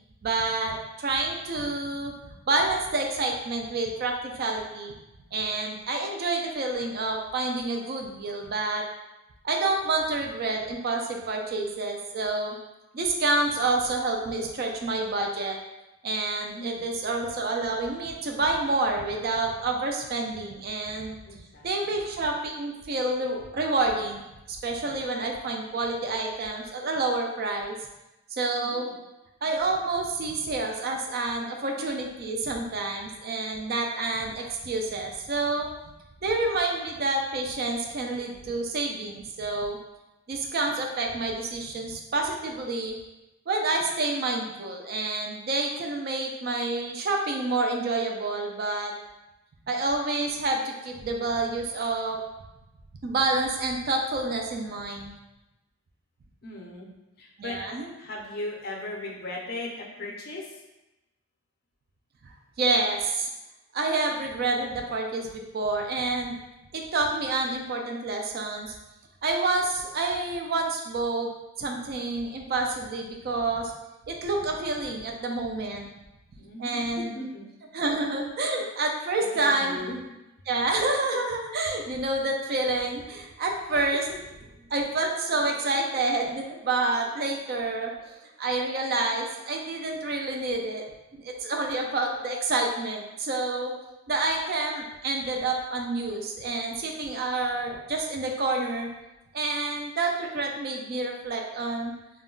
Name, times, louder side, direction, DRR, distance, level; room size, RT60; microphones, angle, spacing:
voice 1, 0.2-4.9 5.3-8.9 9.4-12.5 12.9-15.6 16.0-21.2 21.6-24.2 24.5-27.8 28.3-28.9 29.4-35.7 36.2-39.8 40.3-43.0 43.5-48.9 49.7-52.2 53.0-55.1 57.4-57.9 62.2-62.3 62.6-63.3 63.7-66.4 66.7-68.7 69.2-71.3 71.6-73.7 74.1-75.9 76.6-77.2 77.7-79.8 80.5-84.1 84.7-90.8 91.1-93.7 94.1-98.9 99.3-101.9, right 2 dB, 45° right, 2 dB, 0.3 m, -28 dB
voice 2, 16.5-16.9 21.3-22.0 28.6-28.9 56.4-56.9 57.2-57.6 57.9-60.6 76.4-77.5 79.2-80.0 81.7-81.8 83.7-83.8 84.1-84.2, left 2 dB, 45° left, -1 dB, 0.5 m, -38 dB
2.2 x 2.1 x 3.7 m, 0.98 s
head